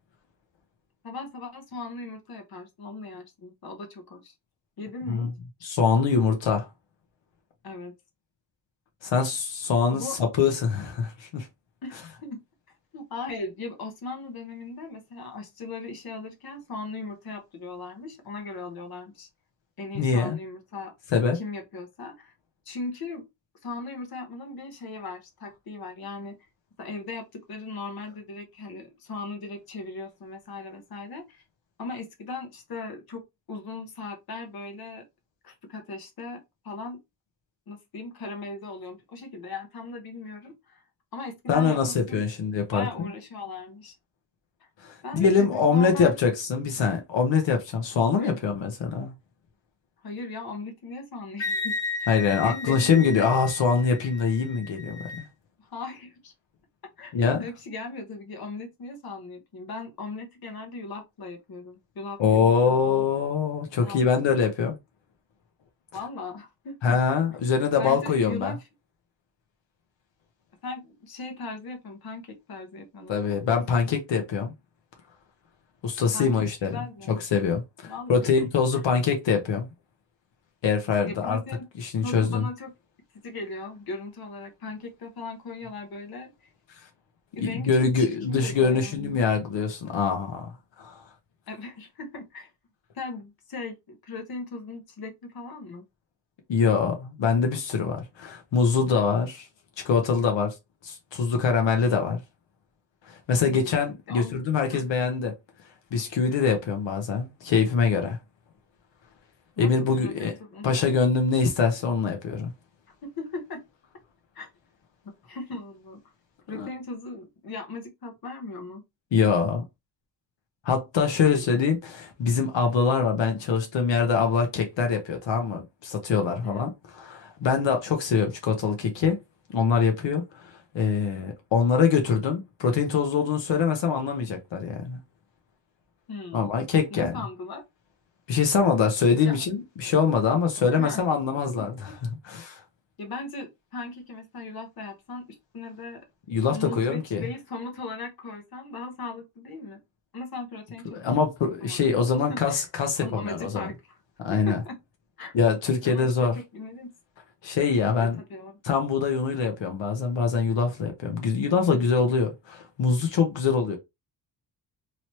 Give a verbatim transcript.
Sabah sabah soğanlı yumurta yaparsın. Onu da yersin. O da çok hoş. Yedin mi Hmm. hiç? Soğanlı yumurta. Evet. Sen soğanın Bu sapığısın. hayır. Bir Osmanlı döneminde mesela aşçıları işe alırken soğanlı yumurta yaptırıyorlarmış. Ona göre alıyorlarmış. En iyi Niye? soğanlı yumurta Sebep? kim yapıyorsa. Çünkü soğanlı yumurta yapmanın bir şeyi var, taktiği var. Yani mesela evde yaptıkları normalde direkt hani soğanı direkt çeviriyorsun vesaire vesaire. Ama eskiden işte çok uzun saatler böyle kısık ateşte falan nasıl diyeyim karamelize oluyormuş. O şekilde yani tam da bilmiyorum. Ama eskiden Sen de nasıl yapması yapıyorsun şimdi bayağı yaparken? uğraşıyorlarmış. Ben de Diyelim işte omlet normal yapacaksın. Bir saniye. Omlet yapacaksın. Soğanlı mı yapıyorsun mesela? hayır ya omleti niye soğanlayayım? Hayır yani En aklına şey mi geliyor? Aa soğanlı yapayım da yiyeyim mi geliyor böyle? hayır. Ya. Öyle bir şey gelmiyor tabii ki. Omleti niye soğanlı yapayım? Ben omleti genelde yulafla yapıyorum. Yulaf, yumurta falan. Oo çok iyi, ben de öyle Salçası. yapıyorum. Valla. Ha, üzerine de bal Bence koyuyorum yulaf ben. sen şey tarzı yapıyorsun. Pankek tarzı yapıyorsun o Tabii zaman. ben pankek de yapıyorum. Ustasıyım o Pankek işlerin. güzel de. Çok seviyorum. Valla. Protein tozlu pankek de yapıyorum. Ya Airfryer'da artık protein işini tozu bana çözdüm. çok itici geliyor. Görüntü olarak. Pankekte falan koyuyorlar böyle. Rengi Gö çok gö- çirkin dış geliyor görünüşünü mü yani. yargılıyorsun? Aa. Evet. Sen şey protein tozunu çilekli falan mı? Yo, bende bir sürü var. Muzlu da var. Çikolatalı da var. Tuzlu karamelli de var. Mesela geçen Ya, götürdüm, herkes beğendi. Bisküvili de yapıyorum bazen. Keyfime göre. Emir nasıl bugün protein e, tozu? paşa gönlüm ne isterse onunla yapıyorum. Protein tozu yapmacık tat vermiyor mu? Yo. Hatta şöyle söyleyeyim. Bizim ablalar var. Ben çalıştığım yerde ablalar kekler yapıyor, tamam mı? Satıyorlar Evet. falan. Ben de çok seviyorum çikolatalı keki. Onlar yapıyor. Ee, onlara götürdüm. Protein tozlu olduğunu söylemesem anlamayacaklar yani. Hmm. Ama kek Ne yani. sandılar? Bir şey sanmadılar. Söylediğim Ya, için bir şey olmadı ama söylemesem ha. anlamazlardı. Ya bence pankeki mesela yulafla yapsan üstüne de Yulaf da muz koyuyorum ve ki. çileği somut olarak koysan daha sağlıklı değil mi? Ama sen protein Ama tozunu pro- şey o kullanıyorsun. zaman kas kas Onun yapamıyor o amacı zaman. farklı. Aynen. Ya Türkiye'de Ama zor. pankek bilmediğin Şey ya zor ben tabii o. tam buğday unuyla yapıyorum bazen. Bazen yulafla yapıyorum. Gü- Yulafla güzel oluyor. Muzlu çok güzel oluyor.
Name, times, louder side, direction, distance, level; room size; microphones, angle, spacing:
voice 1, 1.0-4.3 4.8-5.3 7.6-7.9 9.9-10.2 11.8-12.4 12.9-19.3 19.8-20.9 21.3-22.3 22.7-23.2 23.6-26.3 26.8-31.4 31.8-33.2 33.5-35.0 35.4-37.0 37.7-40.8 41.1-42.2 42.7-43.9 45.0-46.2 48.2-48.4 50.0-52.1 52.4-53.3 55.6-56.3 57.0-63.0 63.8-64.5 65.9-67.0 67.8-68.6 70.6-73.4 76.1-76.4 76.7-77.2 77.9-78.5 78.7-78.8 81.0-81.7 82.0-82.7 83.2-86.3 87.3-89.2 91.5-92.5 92.9-95.8 103.4-103.8 104.1-104.4 104.7-104.8 109.6-110.9 113.0-113.6 114.3-114.5 115.2-116.0 116.5-118.8 121.3-121.4 126.4-126.7 136.1-136.6 136.9-137.6 139.2-139.4 140.7-141.0 141.5-142.0 143.0-146.0 146.5-149.8 150.1-151.2 151.6-151.8 152.3-152.6 153.0-154.0 154.3-154.8 155.2-155.3 155.8-156.9 158.0-158.6 159.6-159.7, left 3 dB, 55° left, 1.0 m, -38 dB
voice 2, 5.6-6.7 9.0-11.5 19.9-20.4 21.1-21.4 41.5-43.1 44.8-49.1 52.1-55.3 57.1-57.4 62.2-64.8 66.8-68.5 73.1-74.5 75.8-76.8 77.1-79.7 80.6-81.4 81.8-82.5 87.4-90.5 90.8-91.0 96.5-99.5 99.8-100.5 100.8-102.2 103.1-105.3 105.9-108.2 109.6-110.3 110.6-112.5 116.5-116.7 119.1-119.6 120.6-129.2 129.5-135.0 136.3-137.1 138.3-141.9 142.2-142.6 146.3-147.2 150.9-153.7 154.2-154.6 155.3-156.4 157.4-158.2 158.6-163.8, left 5 dB, 85° left, 0.8 m, -24 dB
Wind instrument woodwind instrument, 51.4-55.2, left 4 dB, 35° left, 0.9 m, -34 dB
3.0 x 2.9 x 3.0 m
wide cardioid pair, 170°, 43 cm